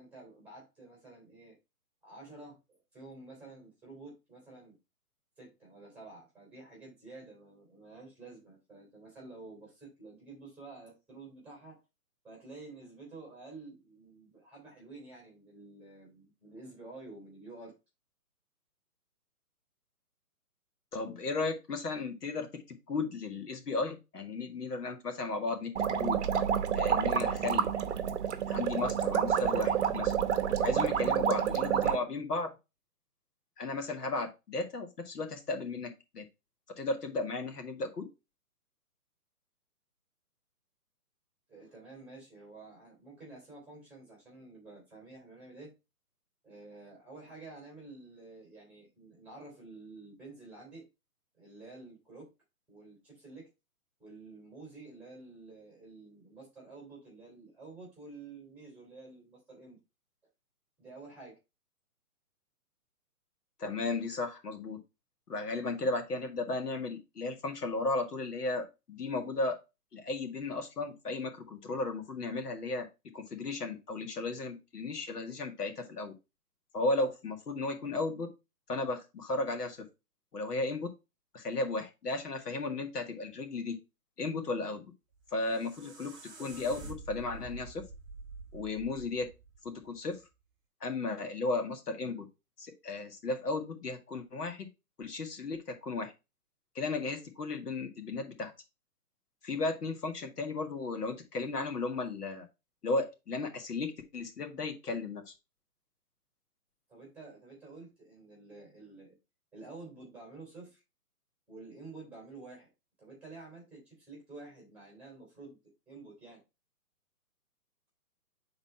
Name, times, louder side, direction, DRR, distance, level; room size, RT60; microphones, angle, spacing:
voice 1, 0.0-1.6 2.0-2.6 2.9-4.8 5.4-11.8 12.2-17.7 41.5-45.7 46.4-50.8 51.4-52.3 52.7-53.5 54.0-59.8 60.8-61.4 106.9-109.2 109.5-110.8 111.5-112.7 113.0-115.6 115.9-116.4, right 3 dB, 5° right, -3 dB, 2.8 m, -50 dB
voice 2, 20.9-25.7 26.0-26.2 26.7-27.7 28.5-30.1 30.6-32.5 33.6-36.2 36.8-38.1 63.6-64.8 65.3-69.6 69.9-72.9 73.1-76.1 76.7-78.3 78.7-79.9 80.3-80.9 81.3-83.8 84.2-84.8 85.3-87.8 88.5-89.3 89.6-90.2 90.8-92.3 92.6-94.7 95.0-96.1 96.8-98.5 99.4-102.5 102.8-105.3, left 3 dB, 85° left, 5 dB, 1.9 m, -35 dB
sound 1, 25.8-32.0, right 8 dB, 50° right, 0.8 m, -29 dB
sound 2, 85.1-90.2, right 3 dB, 20° right, 2.1 m, -48 dB
5.7 x 3.9 x 4.4 m, 0.26 s
hypercardioid pair, 160°, 46 cm